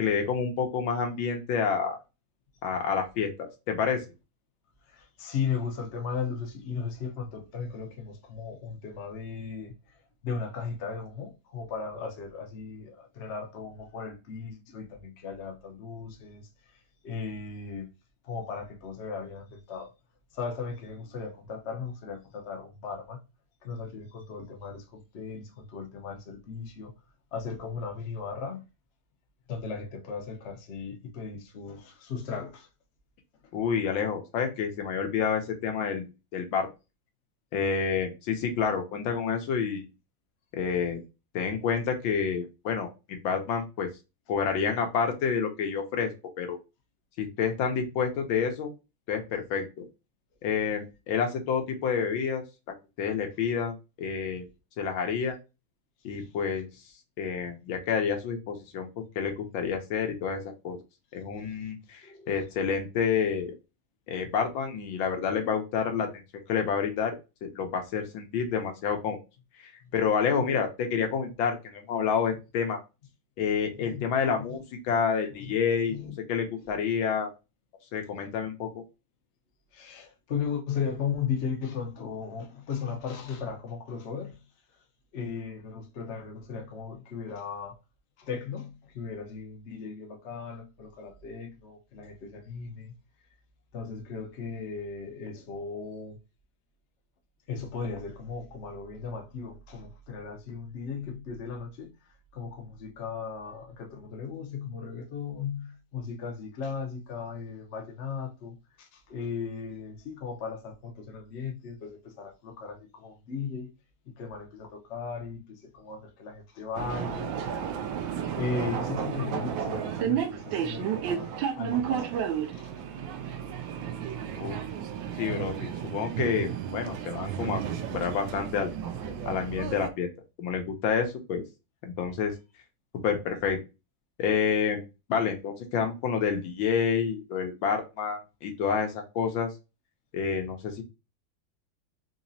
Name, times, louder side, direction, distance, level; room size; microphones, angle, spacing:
voice 1, 0.0-2.0 2.6-4.0 33.5-36.7 37.5-39.9 40.5-41.0 41.3-43.9 44.3-46.1 46.4-46.6 47.2-48.7 49.1-49.9 50.4-52.4 53.0-54.5 54.8-55.4 56.0-56.7 57.2-58.9 59.2-60.8 61.1-63.5 64.1-66.1 66.5-69.2 69.6-72.8 73.4-75.9 76.3-77.3 77.9-78.8 124.4-124.6 125.2-127.6 127.9-128.7 129.3-130.1 130.4-131.4 131.8-132.3 133.0-133.6 134.2-139.5 140.1-140.8, left 6 dB, 80° left, 1.6 m, -29 dB
voice 2, 4.8-17.9 18.2-19.9 20.3-23.2 23.6-26.9 27.3-28.6 29.5-32.7 56.1-56.3 61.5-61.7 62.0-62.4 70.4-70.5 73.7-74.0 74.4-74.6 75.3-75.5 75.9-76.2 76.6-76.7 79.7-84.4 85.1-87.8 88.2-92.9 93.7-96.2 97.5-113.7 114.2-117.3 118.3-122.7, left 6 dB, 50° left, 0.8 m, -37 dB
sound 1, 116.7-129.9, right 8 dB, 80° right, 1.3 m, -32 dB
4.0 x 2.9 x 2.7 m
omnidirectional pair, 2.1 m